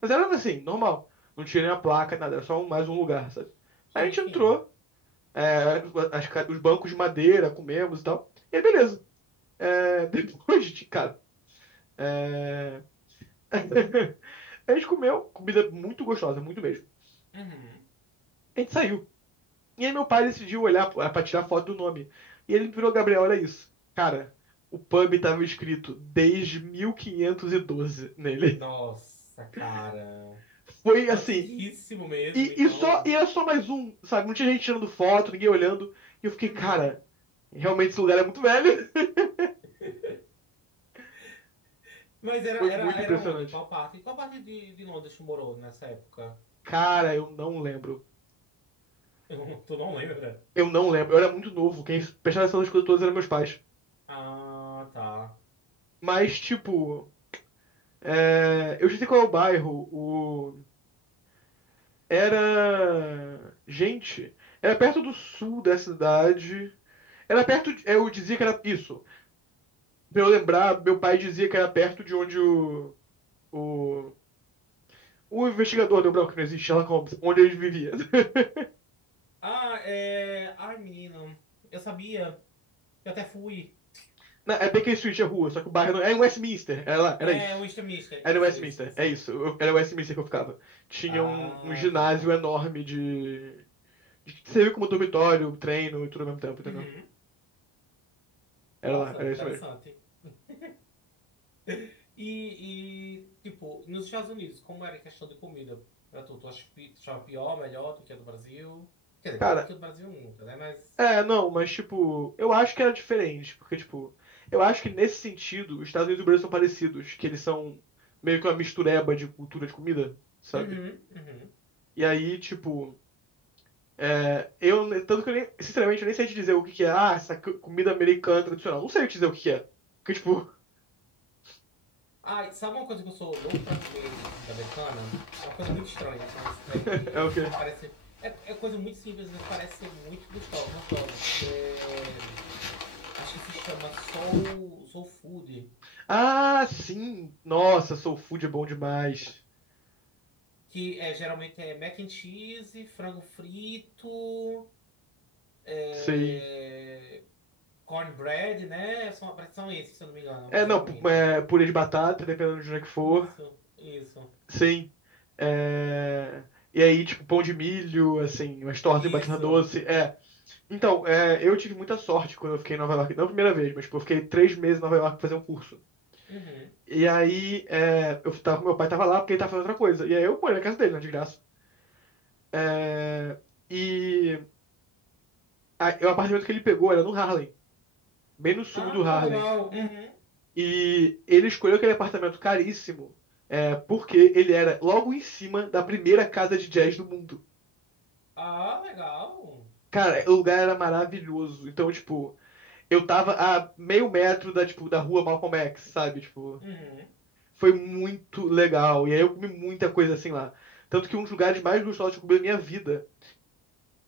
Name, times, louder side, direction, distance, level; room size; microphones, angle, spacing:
voice 1, 0.0-1.0 1.4-3.4 3.9-4.6 5.3-8.2 8.5-9.0 9.6-11.1 12.0-12.8 13.5-16.8 18.6-19.0 19.8-23.6 24.0-24.3 24.9-28.5 29.6-29.7 30.8-31.4 32.3-36.9 37.5-39.5 41.0-41.1 42.6-43.5 46.7-48.0 50.6-53.6 56.0-57.0 58.0-60.6 62.1-66.7 67.1-69.2 70.1-72.9 73.5-74.1 75.3-78.6 84.5-87.4 88.2-93.5 94.4-96.8 98.8-99.6 109.4-109.6 111.0-117.7 118.2-120.1 120.4-120.6 122.0-122.9 124.0-129.6 130.1-130.4 131.4-131.6 136.7-137.5 145.8-149.4 155.9-156.4 160.5-163.3 164.5-164.9 165.4-166.4 166.7-170.1 170.5-175.7 176.9-181.3 182.5-183.3 183.7-184.4 185.8-187.5 188.4-189.4 190.6-193.1 193.5-197.4 199.9-202.3 202.5-206.6 207.6-213.3, right 4 dB, 5° right, 0.3 m, -24 dB
voice 2, 3.9-4.5 17.3-17.8 28.5-30.4 31.1-33.1 36.4-37.0 39.8-40.2 41.1-41.4 41.8-46.4 49.3-50.4 54.1-55.4 79.4-81.4 81.7-82.4 83.1-84.1 87.2-88.9 91.1-92.3 96.6-97.1 98.9-100.0 100.2-100.8 101.7-105.8 106.1-108.9 109.2-110.8 120.5-121.5 132.2-135.2 135.4-137.9 138.2-142.4 143.2-145.7 150.7-154.7 155.6-157.2 157.9-161.2 163.0-163.5 163.8-164.3 169.0-169.7 176.3-176.7 188.7-190.2 198.4-199.7 206.6-207.1, equal, 20° left, 1.7 m, -36 dB
sound 1, 133.3-138.8 139.1-144.5, left 4 dB, 55° left, 1.2 m, -37 dB
4.2 x 2.7 x 3.5 m
cardioid pair, 175°, 47 cm